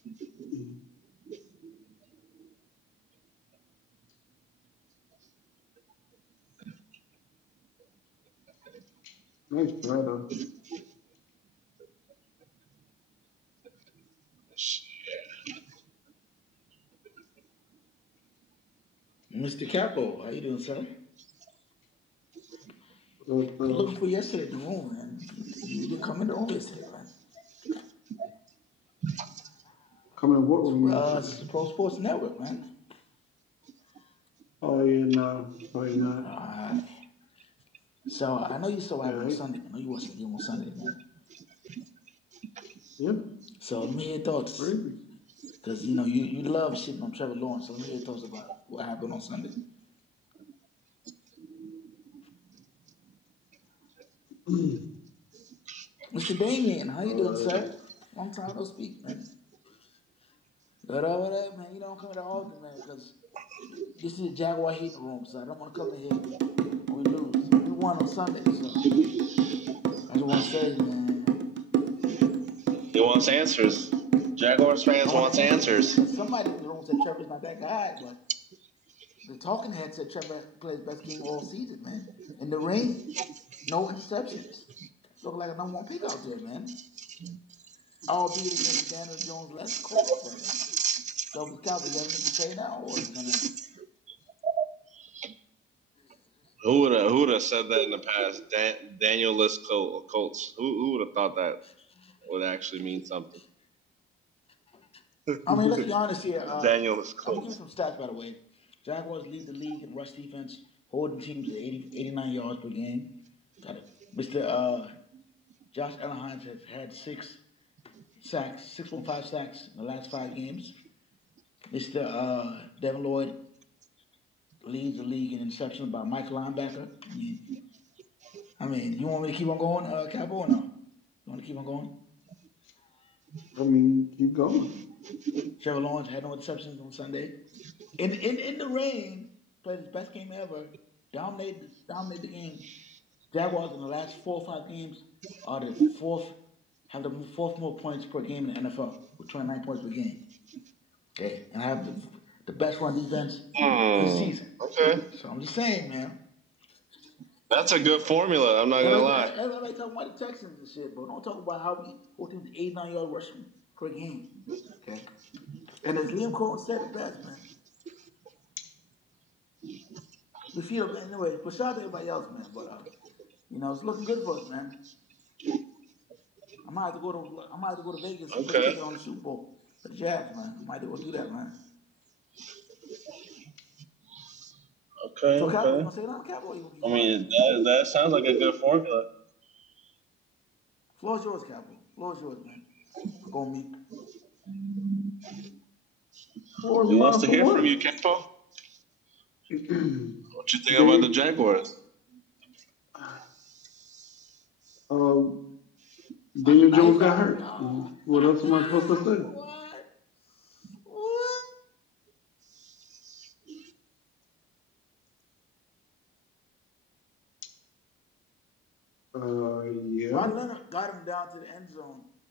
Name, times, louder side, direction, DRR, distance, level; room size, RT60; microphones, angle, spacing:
voice 1, 0.0-0.7 1.3-1.4 1.6-1.8 8.7-8.8 10.3-10.8 14.6-15.6 25.4-26.0 27.6-27.7 28.2-28.3 29.0-29.4 35.9-36.1 36.7-36.8 38.0-38.2 40.4-40.5 40.8-40.9 41.3-41.8 42.6-43.0 43.8-43.9 45.4-45.5 47.8-48.0 51.4-51.8 52.1-52.2 55.3-55.9 56.2-56.4 57.5-57.6 62.3-62.4 63.4-63.9 65.8-65.9 68.7-70.7 72.0-72.3 72.8-74.0 74.4-76.2 76.9-77.1 81.1-81.5 82.2-82.4 83.2-83.3 83.5-83.7 84.8-84.9 86.0-86.2 86.8-87.4 88.3-91.4 91.7-92.5 92.9-94.2 94.4-94.7 94.9-95.3 96.6-101.6 102.2-103.2 105.3-105.5 105.8-105.9 106.5-107.6 111.9-112.0 127.5-127.6 128.2-128.4 130.5-130.6 133.3-133.4 134.5-134.6 135.0-135.5 142.6-143.0 145.2-145.5 145.8-145.9 153.5-154.3 154.6-155.1 157.5-159.3 164.5-164.8 165.5-166.0 169.6-170.0 170.3-170.6 175.4-175.6 178.0-179.0 181.1-181.2 182.4-183.4 184.1-184.5 185.0-185.9 186.8-189.1 192.9-193.4 193.9-194.0 194.5-195.5 196.1-196.2 196.5-198.2 198.5-198.7 200.3-201.8 203.1-203.3 203.9-204.2 210.7-210.8 213.0-213.7, right 7 dB, 35° right, 17 dB, 0.5 m, -28 dB
voice 2, 9.5-10.2 23.3-23.8 30.2-31.0 34.6-35.5 35.7-36.2 39.0-39.4 43.0-43.2 44.6-44.9 54.5-54.9 57.0-57.5 105.5-105.7 133.6-134.7 196.6-197.7 199.5-200.1 200.7-201.1 202.9-203.2 204.9-205.4 206.3-209.3 219.1-220.3, left 8 dB, 75° left, 7 dB, 1.0 m, -24 dB
voice 3, 19.3-20.9 23.6-27.1 29.7-29.8 30.8-33.0 36.2-37.0 38.1-40.9 43.6-44.7 45.6-49.4 56.0-57.7 58.1-59.2 60.8-63.1 63.7-66.2 66.9-68.9 70.1-71.4 75.1-78.1 79.2-82.0 82.4-83.0 83.7-84.6 85.2-86.7 88.1-90.0 91.3-93.4 102.0-102.1 105.5-106.8 107.2-108.3 108.8-110.6 110.9-113.1 113.6-113.8 114.1-114.9 115.7-117.4 118.2-120.7 121.6-123.3 124.6-127.4 128.6-130.6 131.3-131.9 135.6-137.3 138.0-139.3 139.6-140.7 141.1-142.6 143.3-145.0 145.4-146.2 146.9-148.9 149.3-150.2 151.1-153.4 154.0-154.4 155.2-156.1 156.9-157.1 158.8-163.4 163.8-164.2 164.9-165.1 165.7-167.4 170.5-172.9 173.5-174.7 176.6-179.4 179.8-181.5 185.4-187.1 191.0-192.6 193.3-193.7 206.4-209.8 210.9-211.5 220.1-222.0, left 4 dB, 30° left, 9 dB, 1.0 m, -33 dB
sound 1, 66.1-76.6, right 9 dB, 65° right, 1.0 m, -26 dB
11.0 x 6.4 x 4.3 m, 0.69 s
cardioid pair, 90°, 20 cm